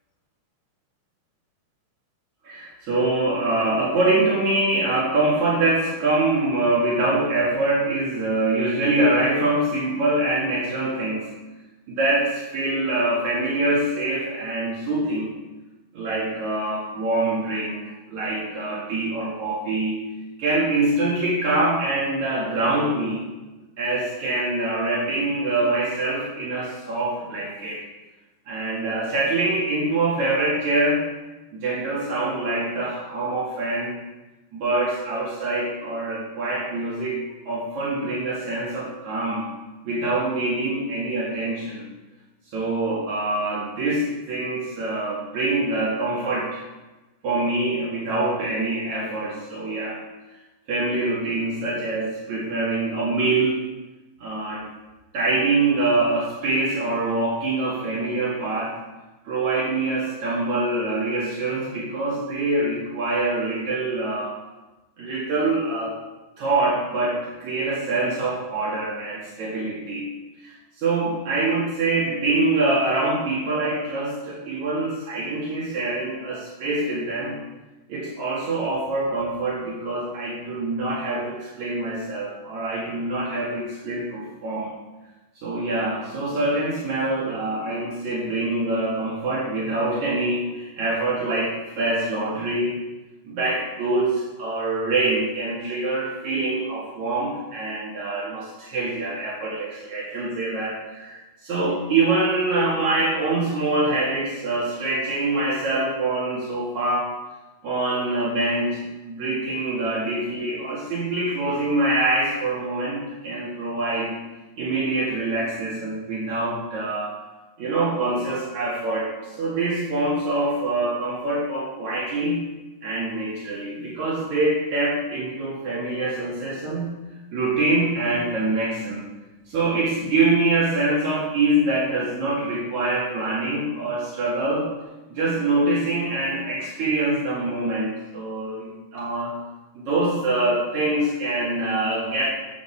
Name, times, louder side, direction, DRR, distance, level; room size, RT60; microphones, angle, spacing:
voice 1, 2.4-11.3 11.9-15.3 15.9-17.8 18.1-20.0 20.4-23.2 23.8-27.8 28.5-31.0 31.5-33.9 34.5-37.2 37.5-39.5 39.8-41.9 42.5-46.6 47.2-50.0 50.7-53.6 54.2-54.6 55.1-58.8 59.2-64.4 65.0-66.0 66.4-70.1 70.4-77.4 77.9-84.7 85.4-92.7 93.2-107.2 107.6-114.2 114.6-117.2 117.6-122.4 122.8-126.9 127.3-129.0 129.5-134.7 135.1-139.4 139.7-142.2, right 2 dB, 65° right, -6 dB, 3.4 m, -24 dB
11.0 x 7.9 x 4.8 m, 1.1 s
omnidirectional pair, 3.7 m